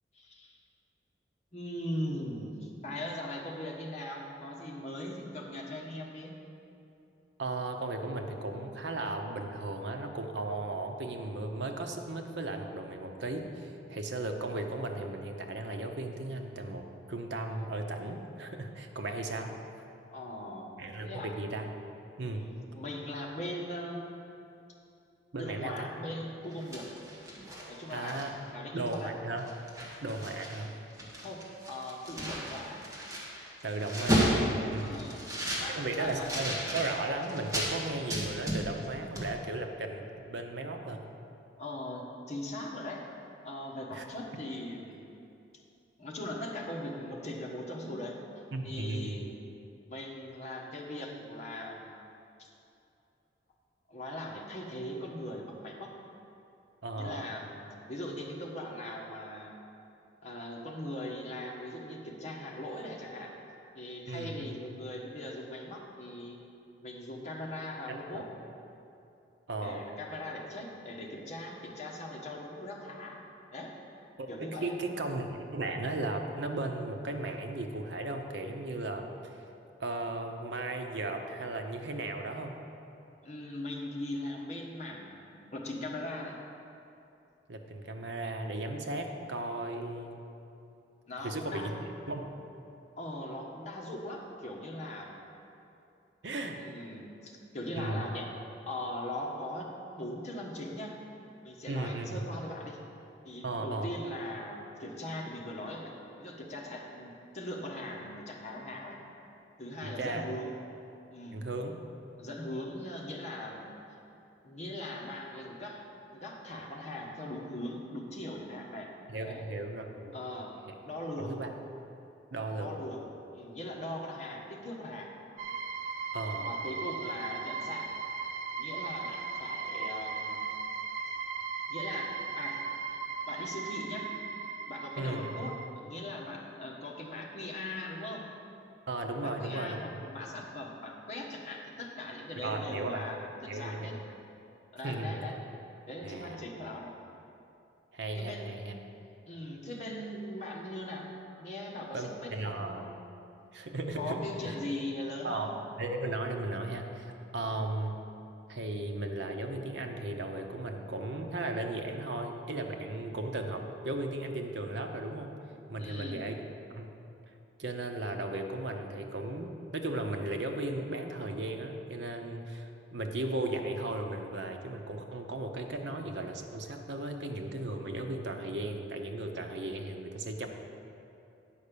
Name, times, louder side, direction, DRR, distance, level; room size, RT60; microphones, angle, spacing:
voice 1, 0.1-0.6 1.5-6.3 20.1-20.7 21.0-21.3 22.2-24.1 25.4-26.9 27.7-29.1 31.2-32.8 34.8-35.2 35.6-36.4 41.6-43.1 43.4-45.1 46.0-49.5 49.9-52.0 52.4-52.5 53.9-55.9 56.9-59.6 60.2-63.3 63.7-66.4 66.8-68.3 69.6-73.2 73.5-73.7 74.3-74.8 83.2-86.3 91.1-91.7 93.0-95.2 96.5-98.3 98.7-101.0 101.4-102.8 103.2-105.9 106.2-109.0 109.6-110.5 111.1-111.4 112.2-113.8 114.4-115.9 116.1-118.9 119.2-119.4 120.1-120.5 120.8-121.4 122.6-123.1 123.3-125.1 126.4-127.9 128.5-130.4 131.7-132.6 132.9-133.0 133.2-134.1 134.7-138.2 139.2-143.9 144.7-145.4 145.9-146.9 148.1-148.6 149.3-151.1 151.4-152.9 154.0-155.5 157.4-157.5 165.8-166.2, left 1 dB, 40° left, -1 dB, 1.2 m, -40 dB
voice 2, 7.4-19.5 20.8-21.7 22.2-22.4 25.3-25.9 27.9-28.3 28.7-29.5 30.0-30.7 33.6-34.4 34.7-35.1 35.7-41.0 43.9-44.0 48.5-49.3 56.8-57.3 64.1-64.5 67.9-68.2 69.5-69.8 74.2-79.3 79.8-82.5 87.5-90.2 91.2-91.7 92.1-92.2 96.2-96.6 97.8-98.1 101.7-102.2 103.4-103.9 109.8-110.3 111.3-111.8 119.1-120.1 121.2-121.5 122.3-122.8 126.1-126.5 135.0-135.3 138.9-140.0 142.4-143.0 143.5-144.0 144.8-145.2 146.0-146.4 147.9-148.7 151.9-152.8 153.5-154.6 155.2-158.0 158.5-165.3 165.7-166.4 166.7-166.9 167.6-180.5, right 2 dB, 85° right, 4 dB, 0.8 m, -36 dB
sound 1, 26.4-28.5 28.9-29.1 29.4-30.6 30.9-37.7 38.1-38.9 39.2-39.3, equal, 20° right, 1.6 m, -34 dB
sound 2, 125.4-135.7, right 5 dB, 45° right, 0.6 m, -37 dB
10.0 x 5.4 x 6.8 m, 2.7 s
head